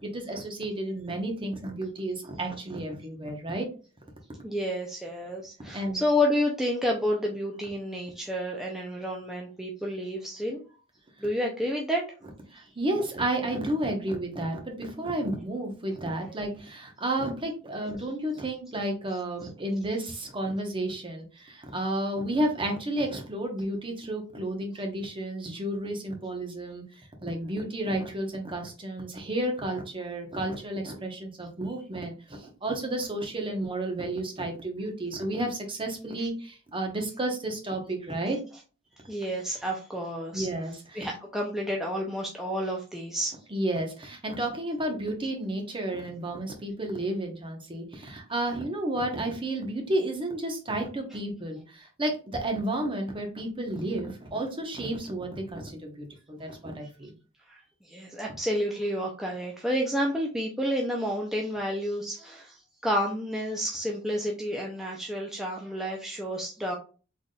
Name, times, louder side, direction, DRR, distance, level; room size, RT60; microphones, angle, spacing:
voice 1, 0.0-3.7 5.7-6.0 12.5-26.8 27.2-38.4 40.3-41.1 43.5-57.1, right 1 dB, 25° right, 3 dB, 0.9 m, -32 dB
voice 2, 4.4-10.6 11.2-12.0 12.5-12.7 18.0-18.1 36.2-36.3 39.0-40.5 40.9-43.3 57.5-66.8, equal, ahead, -1 dB, 0.5 m, -30 dB
4.0 x 3.5 x 2.3 m, 0.36 s
head